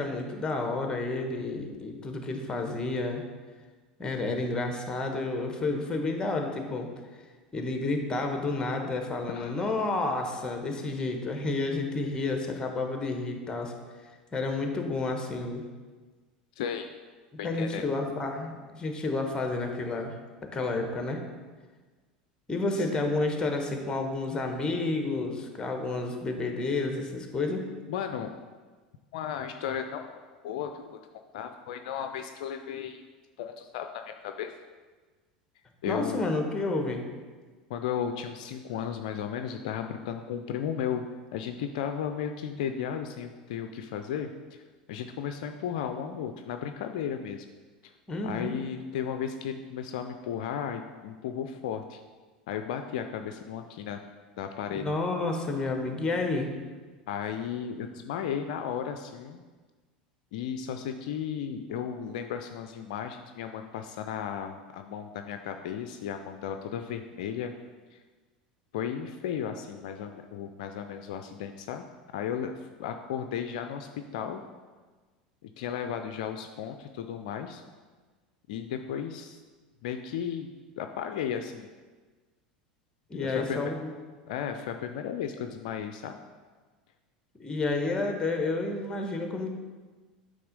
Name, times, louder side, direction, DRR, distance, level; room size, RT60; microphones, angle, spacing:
voice 1, 0.0-3.2 4.0-6.9 7.5-13.7 14.3-15.6 17.4-20.1 20.5-21.2 22.5-27.7 35.9-37.0 48.1-48.5 54.7-56.5 83.1-83.9 87.4-89.6, left 3 dB, 20° left, 4 dB, 1.2 m, -30 dB
voice 2, 16.6-16.9 17.4-17.8 22.8-22.9 27.9-28.3 29.1-30.0 30.4-31.0 31.3-33.0 33.4-34.5 35.8-36.2 37.7-41.0 41.3-44.6 44.9-47.5 47.8-47.9 48.2-52.0 52.5-54.0 54.4-54.9 57.1-59.4 60.3-67.5 67.9-68.0 68.7-71.9 72.1-74.4 75.4-77.6 78.5-79.4 79.8-80.5 80.8-81.7 83.1-83.7 84.3-86.2, left 8 dB, 65° left, 6 dB, 0.4 m, -34 dB
8.5 x 3.6 x 5.3 m, 1.4 s
hypercardioid pair, 80°, 4 cm